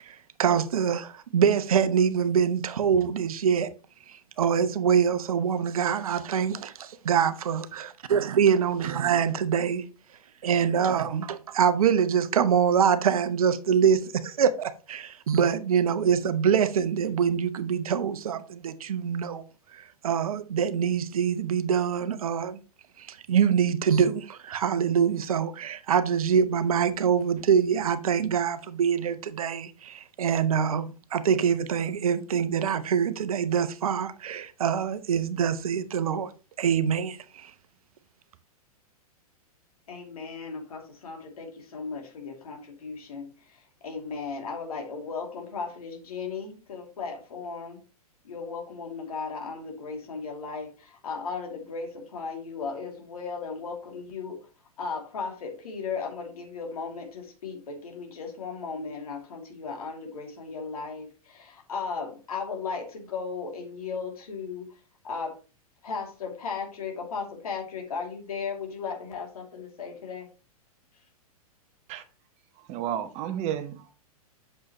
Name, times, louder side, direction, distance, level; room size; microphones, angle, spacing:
voice 1, 0.0-3.7 4.1-9.8 10.4-19.4 19.7-22.6 23.0-36.3 36.6-37.5, right 7 dB, 65° right, 0.9 m, -25 dB
voice 2, 39.9-43.3 43.8-47.8 48.2-54.4 54.8-64.7 65.0-65.4 65.8-70.3, left 5 dB, 70° left, 2.8 m, -36 dB
voice 3, 72.7-73.9, right 10 dB, 35° right, 1.0 m, -32 dB
8.5 x 6.6 x 3.0 m
figure-of-eight pair, 105°, 20 cm